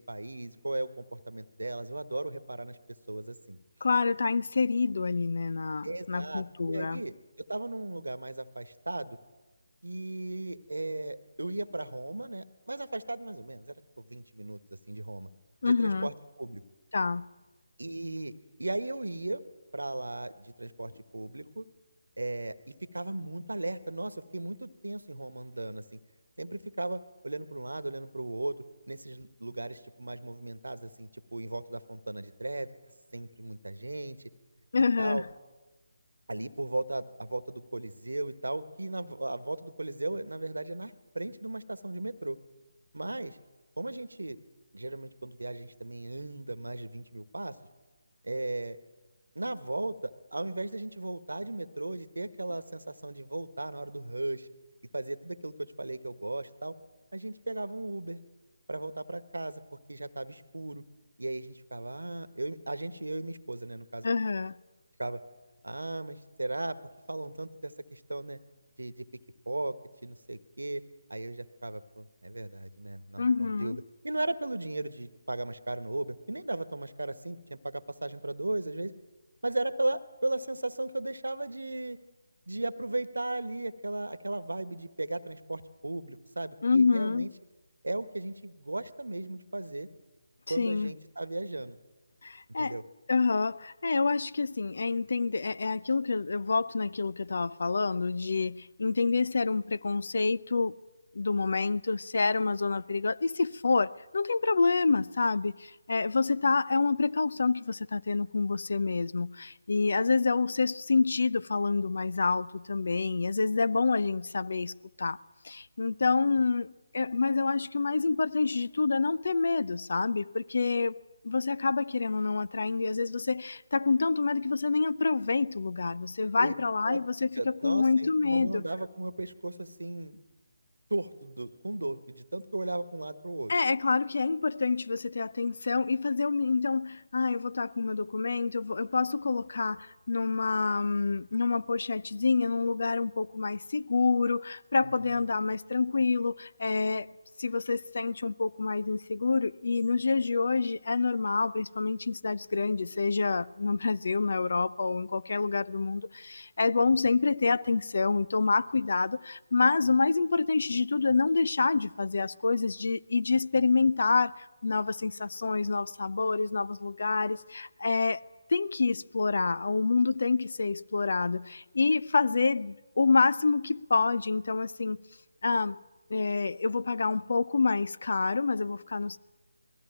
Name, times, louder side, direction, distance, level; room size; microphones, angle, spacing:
voice 1, 0.0-2.8 3.1-3.6 5.8-9.2 9.8-14.6 14.9-15.3 15.6-16.6 17.8-18.3 18.6-19.4 19.7-21.6 22.2-26.0 26.4-28.6 28.9-32.7 33.1-34.2 35.0-35.2 36.3-42.4 42.9-43.4 43.8-44.4 44.7-47.6 48.2-48.8 49.3-54.5 54.9-56.8 57.1-58.2 58.7-59.6 59.9-60.8 61.2-64.1 65.0-65.2 65.6-66.8 67.1-68.4 68.8-69.0 69.5-69.7 70.0-70.8 71.1-78.9 79.4-82.0 82.5-87.3 87.8-89.9 90.5-91.8 92.6-92.8 126.4-126.5 126.8-127.0 127.3-130.2 130.9-133.5 144.8-145.2, right 2 dB, 75° right, 1.3 m, -36 dB
voice 2, 3.8-7.0 15.6-16.1 16.9-17.2 34.7-35.2 64.0-64.6 73.2-73.8 86.6-87.3 90.5-90.9 92.2-92.8 93.1-100.8 101.1-114.7 115.0-115.2 115.4-128.6 133.5-147.1 147.4-168.2 168.5-175.0 175.4-175.8 176.1-179.2, left 4 dB, 55° left, 0.6 m, -27 dB
20.5 x 14.5 x 9.1 m
figure-of-eight pair, 155°, 0 cm